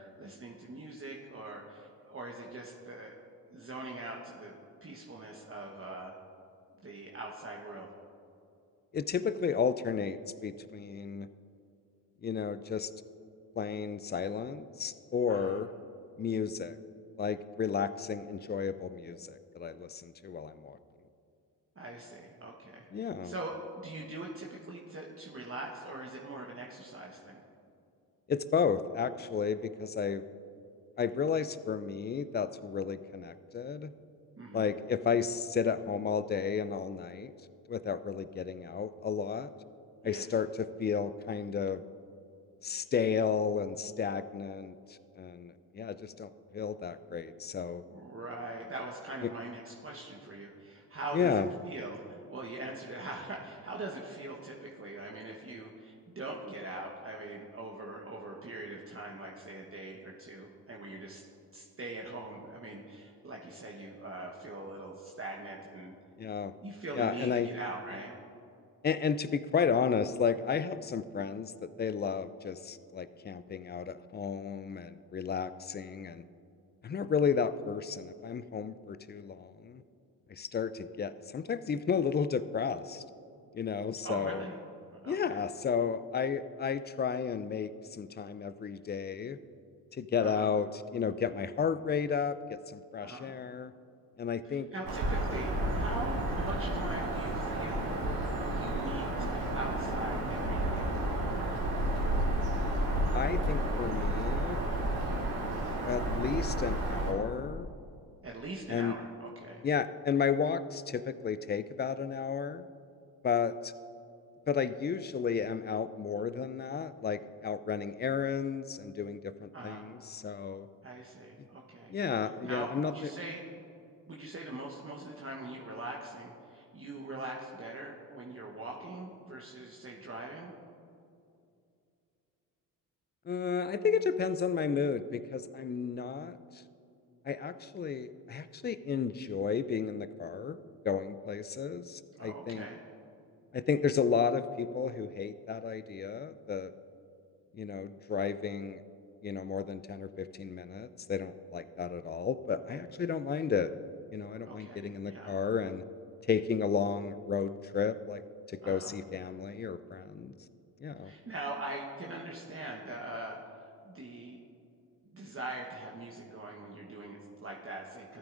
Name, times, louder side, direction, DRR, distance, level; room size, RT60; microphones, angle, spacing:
voice 1, 0.0-3.1 3.5-4.5 4.8-6.2 6.8-7.9 15.3-15.6 21.8-27.4 34.4-34.7 40.0-40.2 47.9-61.2 61.5-65.9 66.6-68.1 84.0-84.6 85.0-85.4 90.2-90.5 93.0-93.3 94.4-98.2 98.5-100.9 108.2-109.6 119.5-119.8 120.8-121.9 122.4-123.4 124.1-130.5 142.2-142.8 154.4-155.4 158.6-159.0 161.0-164.4 165.0-168.2, right 2 dB, 30° right, -1 dB, 1.2 m, -42 dB
voice 2, 8.9-11.3 12.2-12.9 13.6-15.7 16.2-16.8 17.2-20.8 22.9-23.3 28.3-30.2 31.0-33.9 34.5-37.3 37.7-39.5 40.0-41.8 42.6-47.8 49.2-49.3 51.1-51.5 66.2-66.5 66.9-67.5 68.8-76.2 76.8-79.8 80.3-83.0 83.5-84.4 85.1-89.4 89.9-93.7 94.2-94.7 103.1-104.6 105.8-107.7 108.7-109.0 109.6-112.7 113.2-113.7 114.5-120.7 121.9-123.1 133.3-136.6 137.2-140.6 140.8-142.7 143.5-146.7 147.5-148.8 149.2-153.7 154.1-155.8 156.3-158.2 158.5-160.3 160.8-161.1, left 6 dB, 25° left, 14 dB, 0.3 m, -33 dB
Bird vocalization bird call bird song, 94.8-107.1, right 1 dB, 85° right, 2.2 m, -31 dB
14.5 x 9.1 x 2.5 m, 2.5 s
hypercardioid pair, 45°, 46 cm